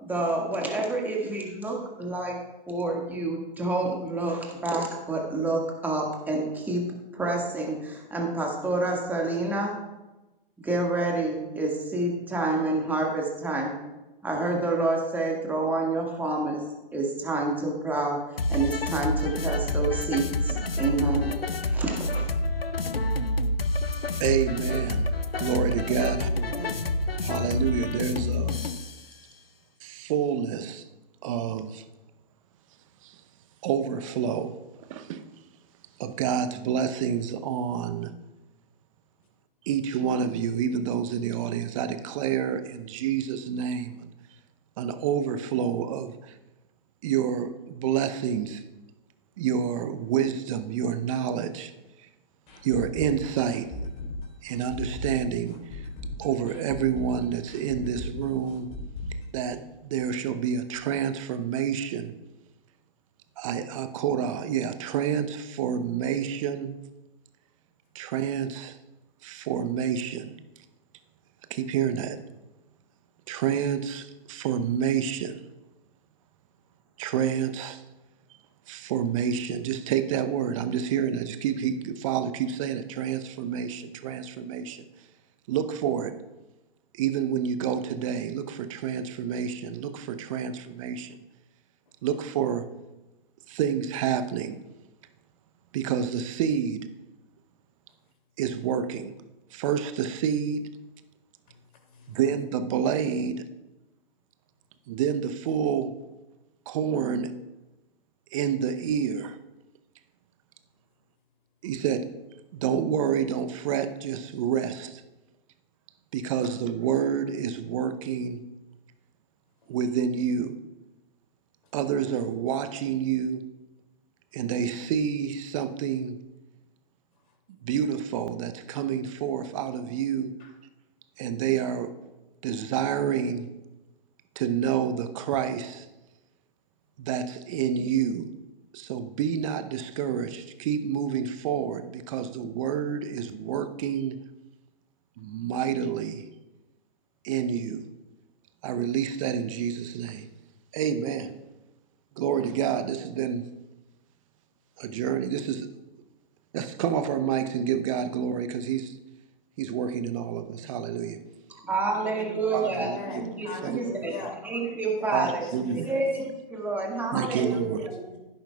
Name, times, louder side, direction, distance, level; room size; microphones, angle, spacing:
voice 1, 0.0-2.4 2.7-6.8 7.1-9.7 10.6-13.7 14.2-16.6 16.9-18.2 18.5-21.3 21.7-22.3 161.7-162.9 163.2-164.1 164.4-165.5 165.7-167.7, right 2 dB, 5° right, 1.7 m, -28 dB
sound 1, 18.4-29.0, left 2 dB, 85° left, 0.8 m, -28 dB
voice 2, 24.2-25.1 25.4-26.3 27.2-28.6 29.8-30.8 31.2-31.8 33.0-33.2 33.6-34.5 34.9-35.2 36.0-38.1 39.6-44.1 44.8-46.3 47.0-48.6 49.4-51.7 52.0-52.1 52.6-53.7 54.4-55.9 56.2-58.7 59.3-62.1 63.4-66.8 67.9-68.8 69.2-70.3 71.5-72.2 73.3-75.4 77.0-77.8 78.7-84.9 85.5-86.2 86.9-91.2 92.0-92.7 93.5-94.6 95.7-96.9 98.4-99.1 99.5-100.7 102.1-103.5 104.9-105.9 106.7-107.3 108.3-109.4 111.6-112.2 112.5-115.0 116.1-118.4 119.7-120.6 121.7-123.4 124.3-126.2 127.6-130.3 131.2-131.9 132.4-133.5 134.4-135.9 137.0-138.3 138.7-144.2 145.2-146.3 147.2-147.9 148.6-150.3 150.7-151.4 152.2-153.5 154.8-155.7 156.5-159.0 159.6-161.2 162.5-163.2 163.6-163.8 165.1-165.9 167.1-167.9, right 8 dB, 35° right, 0.7 m, -28 dB
voice 3, 25.9-27.6 101.5-101.6 101.9-102.2 119.6-119.7 130.4-130.5 161.9-162.4 162.7-164.4 165.0-166.0 167.5-168.2, left 2 dB, 55° left, 2.5 m, -40 dB
sound 2, 52.5-60.2 60.5-60.6 61.0-61.1, left 1 dB, 25° left, 3.4 m, -37 dB
16.0 x 8.7 x 2.3 m
figure-of-eight pair, 120°, 29 cm